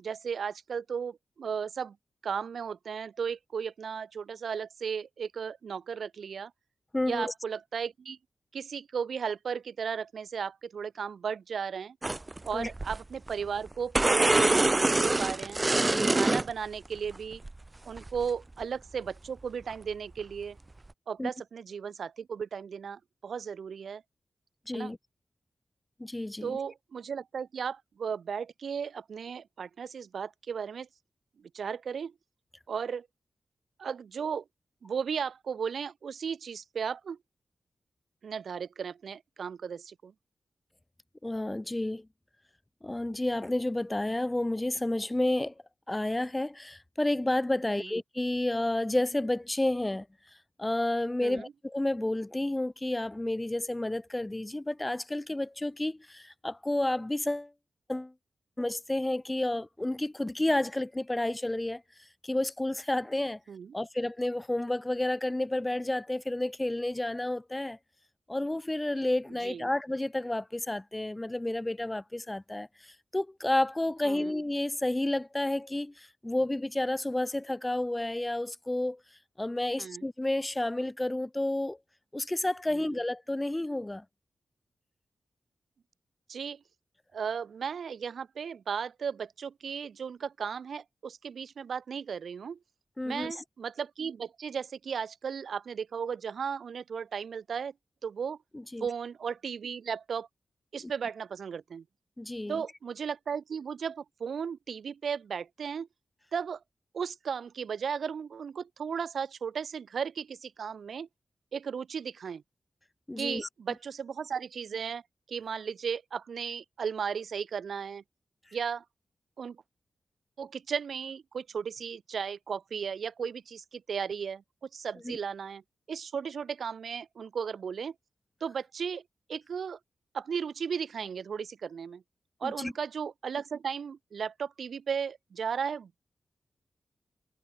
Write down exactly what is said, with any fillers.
जैसे आजकल तो अ, सब काम में होते हैं, तो एक कोई अपना छोटा-सा अलग से एक नौकर रख लिया, हुँ, या हुँ। आपको लगता है कि किसी को भी हेल्पर की तरह रखने से आपके थोड़े काम बढ़ जा रहे हैं और आप अपने परिवार को पूरे तरीके से नहीं दे पा रहे हैं। खाना बनाने के लिए भी, उनको अलग से बच्चों को भी टाइम देने के लिए और हुँ, प्लस अपने जीवन साथी को भी टाइम देना बहुत ज़रूरी है, है ना? जी, जी, जी। तो मुझे लगता है कि आप अ, बैठ के अपने पार्टनर से इस बात के बारे में विचार करें और अग जो वो भी आपको बोलें उसी चीज़ पे आप निर्धारित करें अपने काम का दृष्टिकोण। अ, जी। अ, जी, आपने जो बताया वो मुझे समझ में आया है, पर एक बात बताइए हुँ, कि अ, जैसे बच्चे हैं, अ, मेरे हुँ, बच्चों को मैं बोलती हूँ कि आप मेरी जैसे मदद कर दीजिए, बट आजकल के बच्चों की आपको आप भी समझते हैं कि अ, उनकी खुद की आजकल इतनी पढ़ाई चल रही है कि वो स्कूल से आते हैं हुँ, और फिर अपने वो होमवर्क वगैरह करने पर बैठ जाते हैं, फिर उन्हें खेलने जाना होता है और वो फिर लेट जी। नाइट आठ बजे तक वापस आते हैं, मतलब मेरा बेटा वापस आता है। तो क आपको कहीं हुँ, ये सही लगता है कि वो भी बेचारा सुबह से थका हुआ है या उसको अ, मैं इस हुँ, चीज़ में शामिल करूँ तो उसके साथ कहीं हुँ। गलत तो नहीं होगा? जी, अ, मैं यहाँ पे बात बच्चों के जो उनका काम है उसके बीच में बात नहीं कर रही हूँ। हुँ, हुँ। मैं मतलब कि बच्चे जैसे कि आजकल आपने देखा होगा जहाँ उन्हें थोड़ा टाइम मिलता है तो वो जी, फ़ोन और टीवी, लैपटॉप इस पे बैठना पसंद करते हैं। जी, तो मुझे लगता है कि वो जब फ़ोन, टीवी पे बैठते हैं, तब उस काम की बजाय अगर उन उनको थोड़ा-सा छोटे से घर के किसी काम में एक रुचि दिखाएँ, जी, कि बच्चों से बहुत सारी चीज़ें हैं कि मान लीजिए अपनी अलमारी सही करना है या उनको वो किचन में ही कोई छोटी-सी चाय, कॉफ़ी है या कोई भी चीज़ की तैयारी है, कुछ सब्ज़ी लाना है, इस छोटे-छोटे काम में उनको अगर बोलें, तो बच्चे एक अपनी रुचि भी दिखाएँगे थोड़ी-सी करने में और जी, उनका जो अलग से टाइम लैपटॉप, टीवी पे जा रहा है,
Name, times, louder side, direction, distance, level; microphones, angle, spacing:
voice 1, 0.0-1.9 2.2-6.5 7.1-8.2 8.5-12.0 12.4-15.6 16.1-17.4 17.8-20.6 21.1-24.0 24.7-24.9 26.4-30.9 31.5-32.1 32.7-33.1 33.8-34.4 34.8-37.2 38.2-40.1 47.7-47.9 51.2-51.4 63.5-63.7 69.4-69.7 74.0-74.3 79.8-80.0 82.7-83.0 86.3-86.6 87.1-92.6 93.0-97.7 98.0-98.4 98.8-100.3 100.7-101.8 102.5-105.9 106.3-106.6 106.9-111.1 111.5-112.4 113.2-115.0 115.3-118.0 118.5-118.8 119.4-119.6 120.4-125.6 125.9-127.9 128.4-129.0 129.3-129.8 130.1-132.0 132.4-135.9, right 6 dB, 80° right, 1.6 m, -35 dB
voice 2, 6.9-7.3 12.5-12.7 21.2-21.3 24.7-25.0 26.0-26.6 41.2-42.1 42.8-45.5 45.9-50.1 50.6-57.5 57.9-58.1 58.6-61.8 62.2-63.4 63.7-67.8 68.3-79.0 79.4-81.8 82.1-84.0 93.0-93.4 98.5-98.9 102.2-102.6 113.1-113.5 125.0-125.2 132.4-132.7, left 1 dB, 20° left, 0.6 m, -31 dB
sound 1, 12.0-13.0 13.3-13.4 13.7-16.5 17.1-17.6 18.0-18.3 18.6-18.7, right 2 dB, 30° right, 1.2 m, -25 dB
cardioid pair, 50°, 0 cm